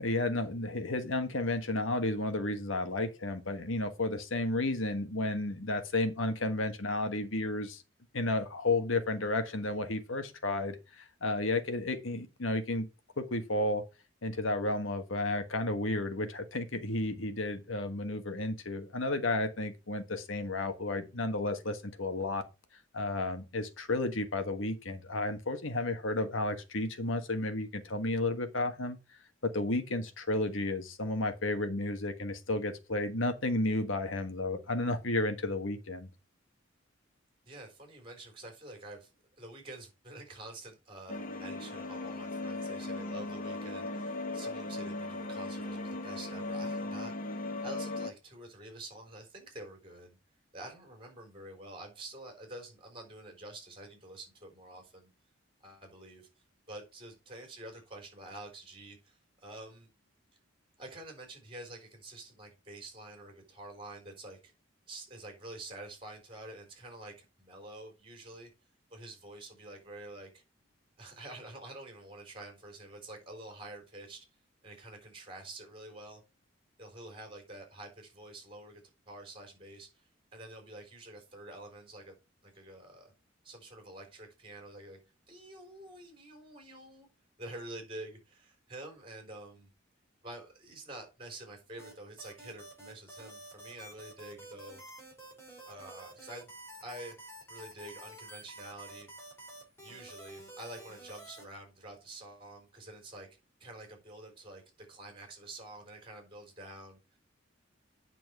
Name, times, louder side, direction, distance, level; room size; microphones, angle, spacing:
voice 1, 0.0-7.8 8.1-12.9 13.2-13.8 14.2-22.4 22.9-29.0 29.4-36.1, left 2 dB, 75° left, 1.4 m, -32 dB
voice 2, 37.5-39.1 39.4-50.2 50.5-55.1 55.6-56.3 56.7-59.9 60.8-64.5 64.9-68.5 68.9-70.4 71.0-74.3 74.6-76.2 76.8-82.2 82.4-83.1 83.4-85.0 85.3-87.1 87.4-89.7 90.2-94.8 95.7-96.5 96.8-99.1 99.8-103.3 103.6-104.6 104.9-107.2, right 2 dB, 25° right, 4.2 m, -48 dB
sound 1, 41.1-48.1, left 2 dB, 40° left, 1.0 m, -37 dB
sound 2, 91.8-101.4, right 1 dB, 10° left, 5.0 m, -49 dB
9.2 x 6.0 x 4.7 m
head